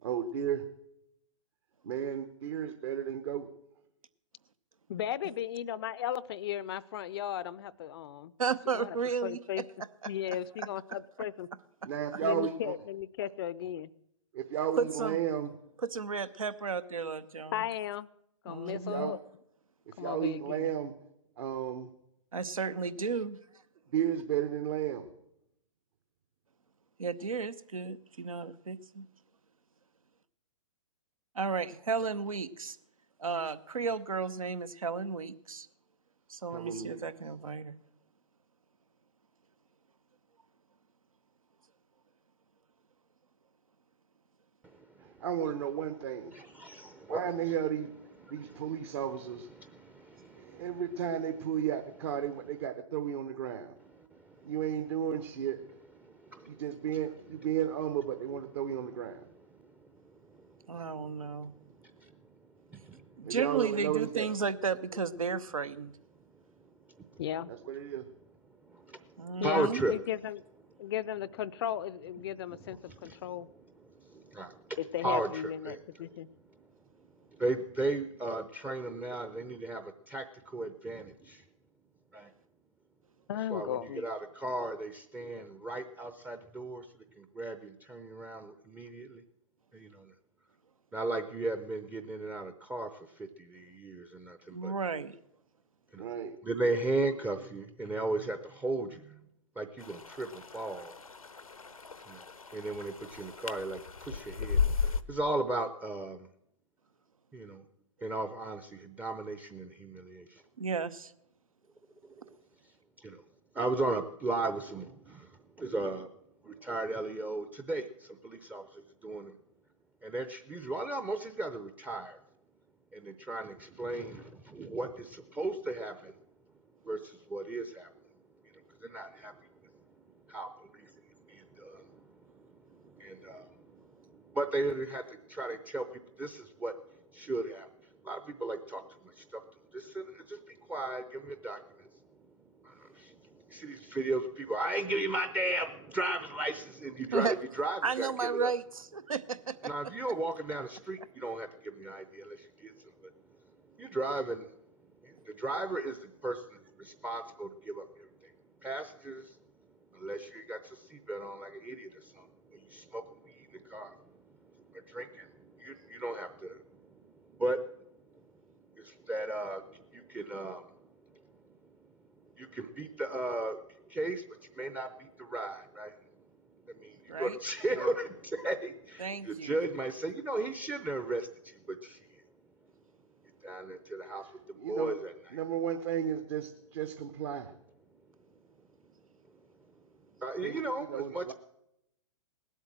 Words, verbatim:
Oh, deer. Man, deer is better than goat. Baby been eating on my elephant ear in my front yard. I'm gonna have to um she gonna have to pray, Really? pray some, yeah, she gonna have to pray some. Now, if Let y'all me eat, catch let me catch her again. if y'all Put eat some lamb, put some red pepper out there, Love I Jones. am gonna if mess her up. y'all, if Come y'all over here eat again. lamb, um, I certainly do. deer is better than lamb. Yeah, dear, it's good if you know how to fix it. All right, Helen Weeks. Uh, Creole girl's name is Helen Weeks. So let me see if I can invite her. I want to know one thing. Why in the hell these these police officers, every time they pull you out the car, they they got to throw you on the ground. You ain't doing shit. You just being you being humble, but they want to throw you on the ground. I don't know. If Generally, they do things that, like that because they're frightened. Yeah, that's what it is. Power yeah, trip. It gives them, it gives them the control. It, it gives them a sense of control. Nah, if they have to be in that position. They they uh, train them now. They need to have a tactical advantage, right? That's why when you get out of the car, they stand right outside the door so they can grab you and turn you around immediately. You know, not like you haven't been getting in and out of the car for fifty years or nothing. But, right. You know, right. Then they handcuff you, and they always have to hold you, like you're gonna trip and fall. You know? And then when they put you in the car, they like push your head. It's all about, um, you know, in all honesty, domination and humiliation. Yes. You know, I was on a live with some, there's a retired L E O today, some police officers doing it. And they're, these, well, most of these guys are retired. And they're trying to explain what is supposed to happen versus what is happening. You know, because they're not happy with how policing is being done. And, um, but they had to try to tell people this is what should happen. A lot of people like talk too much stuff to them. Just sit, just be quiet, give them your documents. You see these videos of people, I ain't giving you my damn driver's license, and you drive, you drive. I know my rights. Now, if you're walking down the street, you don't have to give them your I D unless you did something. But you're driving, the driver is the person that's responsible to give up everything. Passengers, unless you got your seatbelt on like an idiot or something, or you smoking weed in the car or drinking, you you don't have to. But it's that uh, you can. Um, You can beat the uh, case, but you may not beat the ride, right? I mean, you right. go to jail today. Thank the you. judge might say, you know, he shouldn't have arrested you, but shit, you're down there to the house with the you boys know, at night. Number one thing is just just comply. Uh, you know, as much.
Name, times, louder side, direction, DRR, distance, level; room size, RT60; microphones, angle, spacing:
voice 1, 0.0-0.6 1.8-3.5 11.8-12.7 14.3-15.5 18.9-19.2 19.9-20.9 21.4-21.9 23.9-25.1 36.5-37.0 45.0-46.3 47.1-47.9 48.3-49.5 50.4-53.7 54.4-55.6 56.4-59.2 63.2-64.3 67.5-68.0 96.0-96.4 177.7-178.0 184.6-184.9 185.3-187.5 190.4-191.3, right 9 dB, 50° right, 8 dB, 1.0 m, -33 dB
voice 2, 4.9-8.3 8.7-9.0 9.2-9.6 10.1-11.5 12.2-13.9 17.5-18.1 18.4-19.2 20.0-20.7 67.2-67.5 69.4-70.4 70.8-73.5 74.8-76.3 83.3-84.1, left 11 dB, 45° left, 21 dB, 0.5 m, -36 dB
voice 3, 8.4-9.7 10.0-10.1 12.1-12.2 14.8-15.2 15.8-17.6 18.5-19.2 22.3-23.4 27.0-29.1 31.3-32.8 33.2-35.7 36.3-37.7 60.7-61.5 63.2-65.9 69.2-69.8 94.5-95.2 110.6-111.1 147.1-147.3 147.8-149.7 177.1-177.4 179.0-179.6, right 5 dB, 80° right, 13 dB, 0.9 m, -34 dB
voice 4, 46.3-47.5 48.2-48.9 49.6-50.8 54.1-54.5 56.0-56.6 59.8-59.9 60.2-60.5 61.0-61.3 61.8-62.1 62.7-63.3 68.7-69.9 72.9-73.2 74.0-75.8 77.3-81.4 82.1-82.3 83.5-86.9 87.2-89.2 89.7-90.1 90.9-92.9 93.2-94.7 95.9-96.1 96.4-99.2 99.6-100.9 102.1-102.2 102.5-106.3 107.3-107.6 108.0-110.4 113.0-113.2 113.5-116.1 116.4-119.3 120.0-122.2 122.9-126.1 126.8-127.9 128.4-129.7 130.3-130.9 131.3-132.5 132.8-136.7 137.1-137.7 138.0-139.4 139.7-141.9 142.6-148.5 149.6-153.1 153.8-154.5 155.0-155.9 156.2-156.4 156.8-158.3 158.6-159.4 159.9-164.0 164.7-166.9 167.2-167.6 168.8-170.7 172.4-173.6 173.9-176.0 176.7-182.2 183.4-185.1 190.2-191.3, right 2 dB, 10° right, 8 dB, 0.6 m, -36 dB
sound 1, 99.8-105.0, left 6 dB, 85° left, 0.9 m, -35 dB
18.5 x 8.2 x 7.5 m, 0.80 s
figure-of-eight pair, 120°, 17 cm